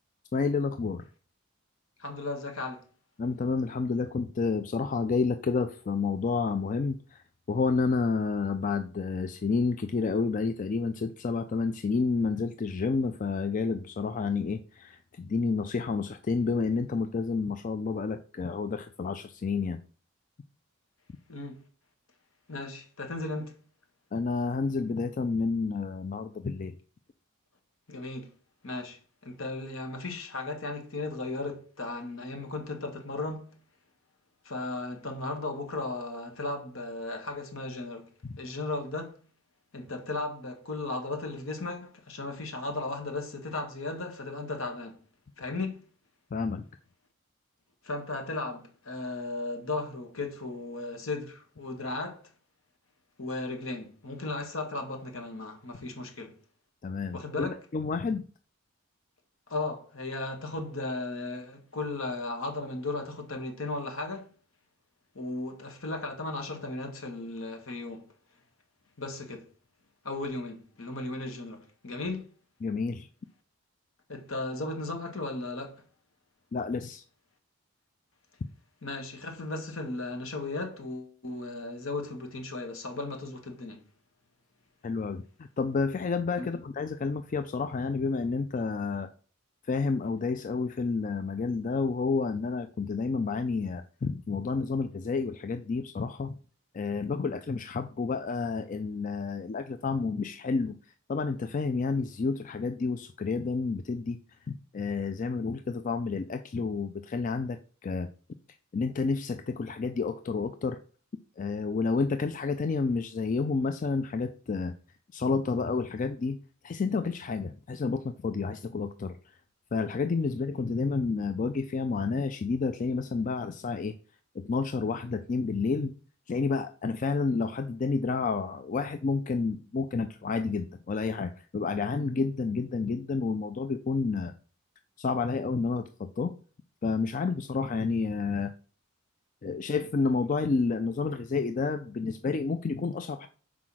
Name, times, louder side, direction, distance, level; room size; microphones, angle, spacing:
voice 1, 0.3-1.1 3.2-7.2 7.5-19.8 24.1-26.7 38.2-38.4 46.3-46.7 56.8-58.2 72.6-73.1 76.5-77.0 84.8-89.1 89.6-96.3 96.7-100.8 101.1-104.2 104.4-108.1 108.7-110.8 111.4-114.7 115.1-116.4 116.6-119.4 119.7-124.0 124.4-125.9 126.3-134.3 135.0-136.3 136.8-138.5 139.4-143.3, left 4 dB, 40° left, 0.4 m, -30 dB
voice 2, 2.0-2.8 21.3-21.6 22.5-23.5 27.9-28.3 28.6-33.5 34.5-38.1 38.4-39.2 39.7-45.0 45.4-45.8 47.8-52.3 53.2-56.3 57.1-57.6 59.5-64.3 65.2-68.0 69.0-69.5 70.0-72.3 74.1-75.8 78.8-83.8 86.4-86.5, left 2 dB, 65° left, 1.7 m, -36 dB
5.9 x 4.7 x 6.1 m
head